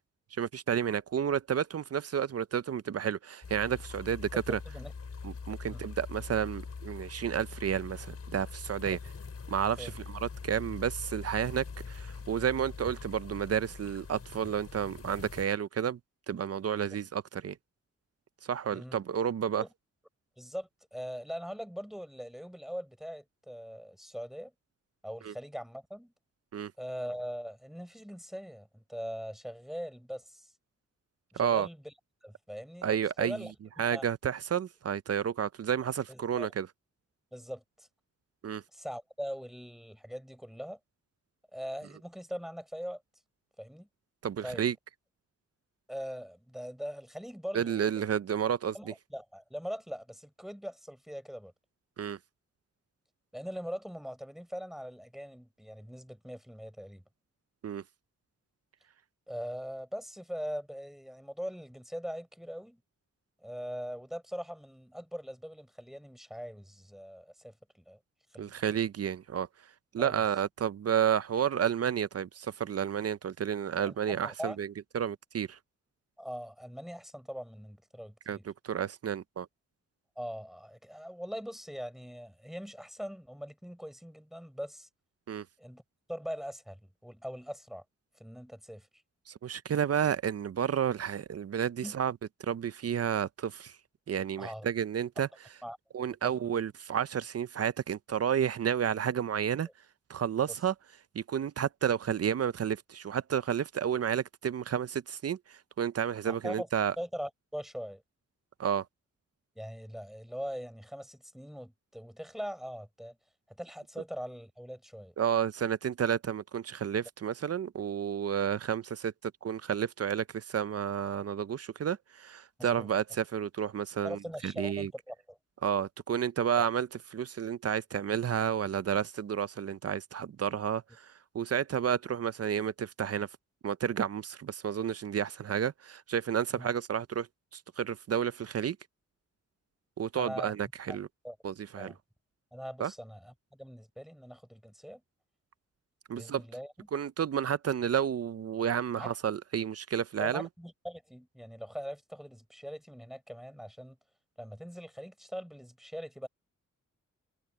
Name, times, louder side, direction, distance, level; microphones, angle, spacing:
voice 1, 0.3-4.6 5.2-9.0 9.5-9.9 10.2-16.0 16.3-17.6 18.4-19.6 25.2-25.3 26.5-26.7 31.3-31.7 32.8-33.5 33.8-36.7 38.4-38.6 44.2-44.7 47.5-48.9 52.0-52.2 57.6-57.8 68.4-69.5 69.9-75.6 78.3-79.5 85.3-85.5 89.3-92.1 92.4-93.7 94.1-95.3 95.9-99.7 100.1-100.7 101.1-106.9 108.6-108.8 115.2-124.9 125.6-133.3 133.6-137.3 137.5-138.8 140.0-141.1 141.4-141.9 142.8-142.9 146.1-146.4 146.9-150.5, right 8 dB, 55° right, 0.5 m, -31 dB
sound 1, 3.4-15.5, left 5 dB, 55° left, 5.0 m, -43 dB
voice 2, 20.4-24.5 25.0-26.1 26.8-30.5 31.3-31.9 32.2-32.9 33.2-33.5 33.9-34.0 36.1-36.5 37.3-37.9 38.7-40.8 41.5-43.0 43.6-43.9 44.4-44.6 45.9-48.1 48.7-51.5 53.3-57.0 59.3-62.8 63.4-68.0 68.3-68.5 70.0-70.2 73.9-74.6 76.2-78.5 80.2-84.9 85.6-85.8 86.1-87.8 88.2-88.9 91.8-91.9 94.4-94.7 95.6-95.8 96.2-96.5 100.5-100.6 106.2-106.7 107.0-108.0 109.6-113.2 113.5-115.1 122.6-122.9 124.0-125.4 126.6-126.7 136.6-136.7 140.2-140.5 140.9-141.0 141.2-141.4 141.8-142.0 142.5-145.0 146.2-146.9 149.0-149.2 150.2-154.0 154.4-156.3, equal, ahead, 6.0 m, -41 dB
wide cardioid pair, 120°, 30 cm